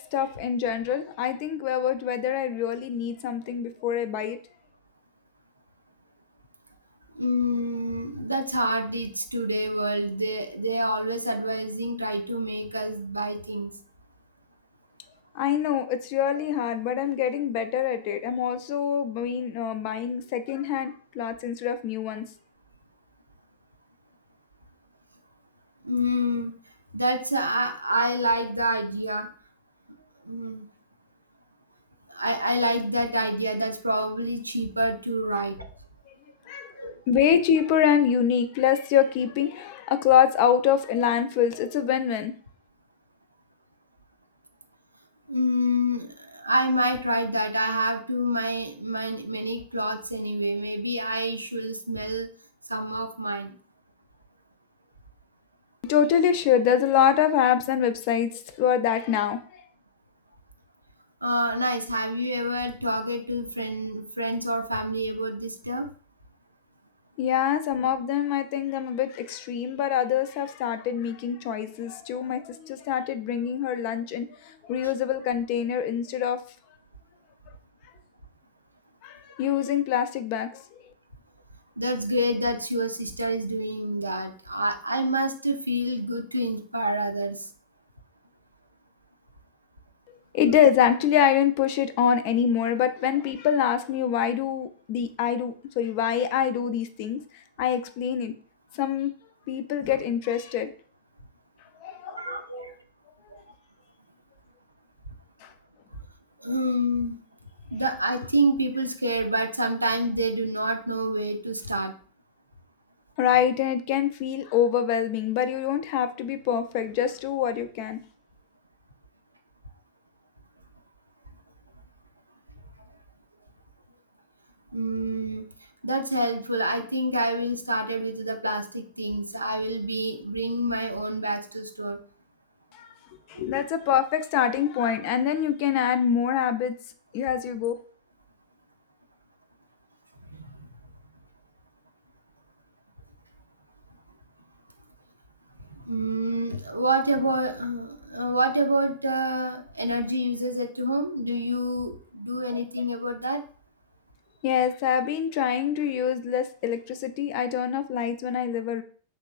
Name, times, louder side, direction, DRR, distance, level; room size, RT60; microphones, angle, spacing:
voice 1, 0.0-4.4 15.3-22.2 36.5-36.7 37.1-42.3 55.8-59.4 67.2-76.4 79.0-80.6 90.3-97.2 97.6-98.3 98.7-99.1 99.5-100.7 101.8-102.6 105.4-105.5 113.2-118.0 132.7-132.9 133.3-136.7 137.1-137.8 152.5-152.6 154.4-158.8, left 9 dB, 45° left, 10 dB, 0.3 m, -25 dB
voice 2, 7.1-13.7 25.8-26.5 26.9-29.3 30.2-30.7 32.1-35.7 36.7-36.9 45.3-52.3 52.7-53.6 61.2-65.9 81.8-87.5 102.1-102.7 106.4-107.2 107.7-111.9 124.7-125.4 125.8-132.0 140.4-140.7 145.8-153.4, right 1 dB, 85° right, 6 dB, 0.4 m, -27 dB
3.0 x 2.9 x 2.3 m, 0.41 s
figure-of-eight pair, 90°, 0 cm